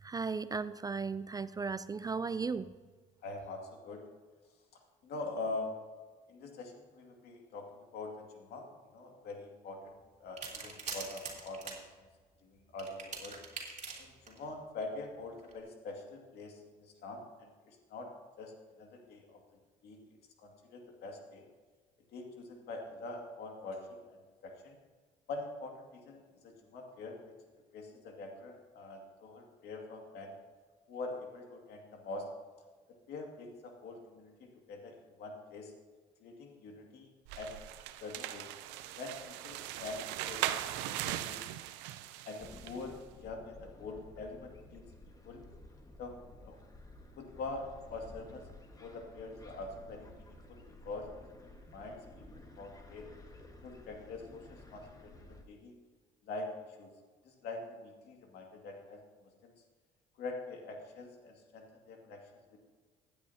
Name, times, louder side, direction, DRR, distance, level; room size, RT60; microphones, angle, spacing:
voice 1, 0.0-2.7, right 5 dB, 20° right, 14 dB, 0.4 m, -36 dB
voice 2, 3.2-4.0 5.0-5.7 6.3-12.1 12.4-13.4 14.0-18.1 18.4-19.4 19.8-20.0 20.4-21.4 22.1-24.8 25.3-27.3 27.7-30.3 30.9-32.3 32.9-35.7 36.2-37.5 38.0-38.5 39.0-41.4 42.3-45.4 46.0-46.1 46.4-46.6 47.2-48.5 48.8-51.2 51.7-52.3 52.6-53.1 53.6-55.8 56.2-56.9 57.2-59.5 60.2-62.2 62.5-62.6, left 3 dB, 70° left, 2 dB, 2.3 m, -44 dB
sound 1, 10.4-11.8 12.8-14.4 15.4-15.5, right 5 dB, 40° right, 3.4 m, -43 dB
sound 2, 37.2-42.8, right 13 dB, 85° right, 0.6 m, -39 dB
sound 3, 42.4-55.4, left 1 dB, 20° left, 1.6 m, -54 dB
15.5 x 10.0 x 2.9 m, 1.4 s
supercardioid pair, 80°, 18 cm